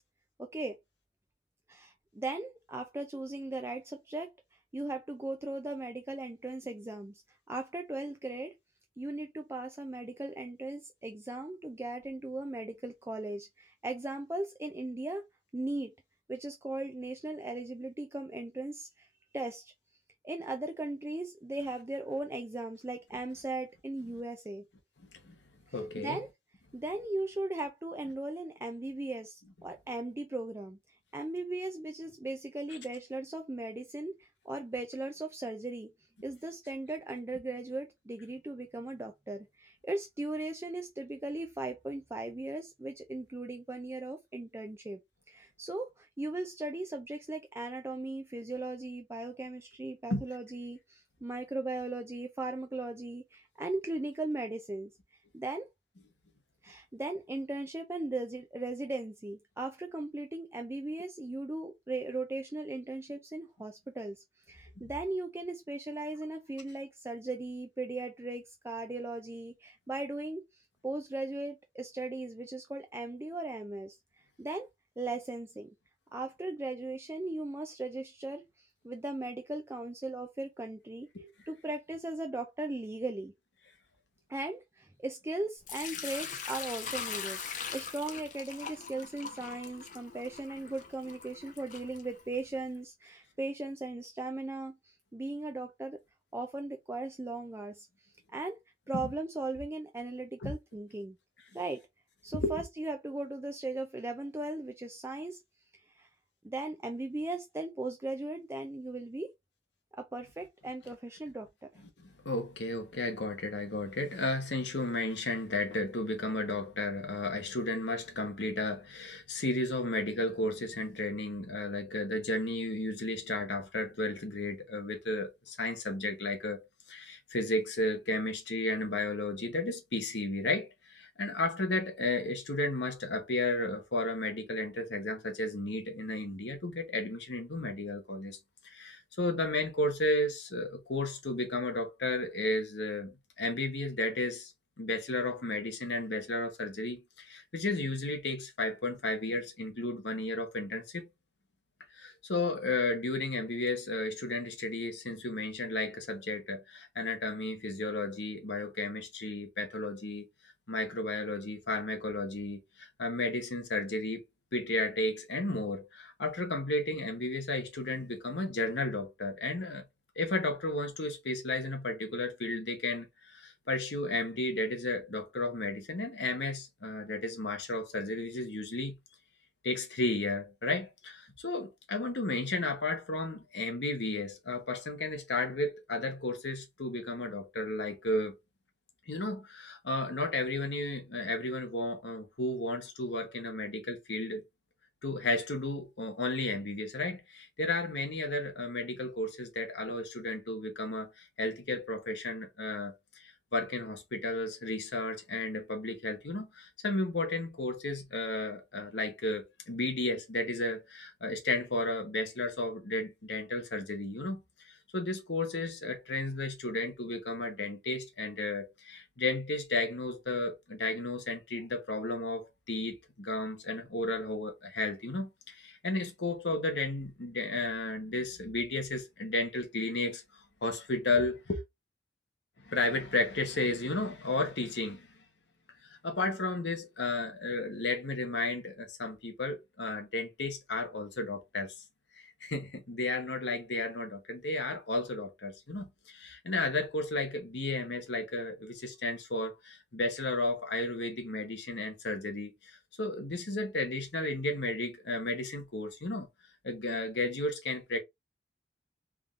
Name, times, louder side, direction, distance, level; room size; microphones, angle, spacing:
voice 1, 0.4-0.8 1.7-4.3 4.7-7.2 7.5-8.6 9.0-15.2 15.5-15.9 16.3-19.1 19.3-19.7 20.2-24.6 25.7-26.3 26.7-30.8 31.1-35.9 36.2-45.0 45.3-54.9 55.3-55.7 56.6-74.0 74.4-74.7 75.0-75.7 76.1-81.1 81.5-83.3 84.3-96.0 96.3-97.9 98.3-98.6 98.9-101.2 101.5-101.8 102.2-105.4 105.7-106.1 106.4-109.3 110.0-111.5, right 2 dB, 15° right, 0.3 m, -38 dB
voice 2, 25.7-26.2 50.1-50.2 64.8-64.9 81.1-81.3 98.9-99.0 100.4-100.5 102.3-102.6 112.0-138.4 138.6-144.5 144.8-151.1 152.0-160.3 160.7-164.2 164.5-169.8 170.2-173.1 173.3-179.0 179.6-188.4 189.1-194.4 195.0-230.2 230.6-231.6 232.6-235.1 236.0-241.7 242.2-256.3 256.6-258.0, left 2 dB, 80° left, 1.1 m, -33 dB
Sink (filling or washing) / Liquid, 85.7-92.6, left 6 dB, 45° left, 0.6 m, -41 dB
3.6 x 3.4 x 2.4 m
head